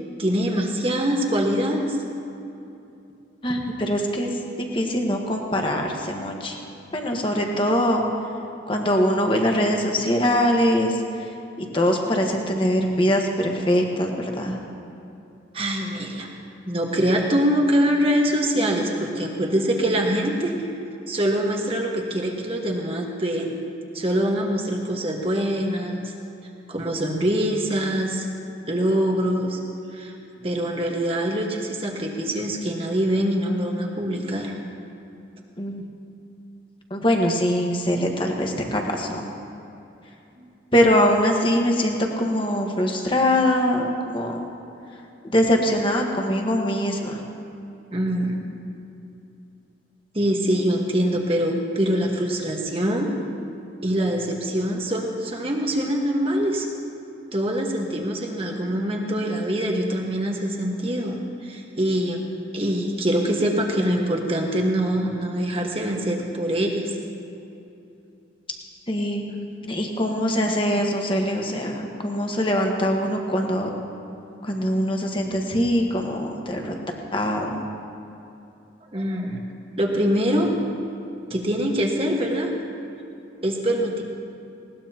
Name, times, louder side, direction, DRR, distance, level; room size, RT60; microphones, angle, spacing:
voice 1, 0.2-2.0 15.5-16.3 16.7-20.7 21.1-23.6 23.9-26.1 26.7-28.2 28.7-29.6 29.9-30.1 30.4-34.5 40.4-40.5 47.9-48.4 50.1-53.2 53.8-56.7 57.3-62.3 62.5-66.9 78.9-79.4 79.8-80.6 81.3-82.5 83.4-84.0, equal, 30° right, 1 dB, 1.5 m, -24 dB
voice 2, 3.4-6.6 6.9-8.0 8.7-11.3 11.6-14.6 35.6-35.8 36.9-39.3 40.7-44.5 45.2-47.2 68.9-73.7 74.4-76.7 77.1-77.6, equal, 25° left, 1 dB, 1.4 m, -23 dB
20.0 x 19.0 x 3.0 m, 2.8 s
head